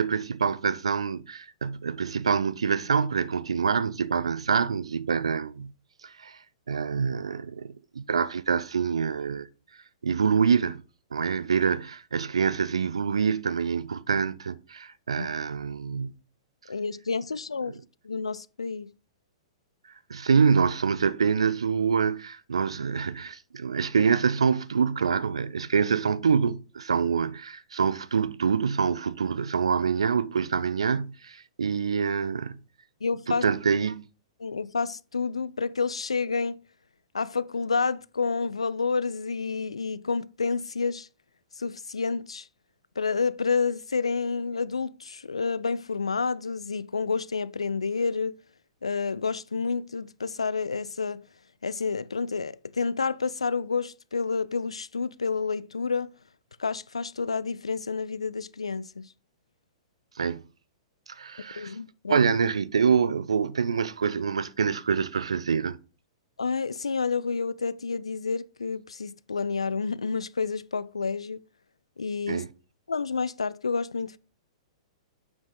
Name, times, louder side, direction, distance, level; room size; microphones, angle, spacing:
voice 1, 0.0-5.7 6.0-6.4 6.7-9.5 10.0-10.8 11.1-16.1 17.7-17.8 20.1-32.6 33.3-34.0 60.2-60.4 61.1-61.8 62.1-65.8 72.3-72.5, right 6 dB, 70° right, 0.5 m, -26 dB
voice 2, 16.7-17.8 18.0-18.9 33.0-33.5 34.4-36.6 37.1-41.1 41.6-42.5 43.0-48.4 48.8-51.3 51.6-56.1 56.6-59.1 61.6-62.2 66.4-71.4 72.0-72.4 72.9-74.2, left 4 dB, 80° left, 0.4 m, -29 dB
7.3 x 6.0 x 3.8 m
figure-of-eight pair, 105°, 3 cm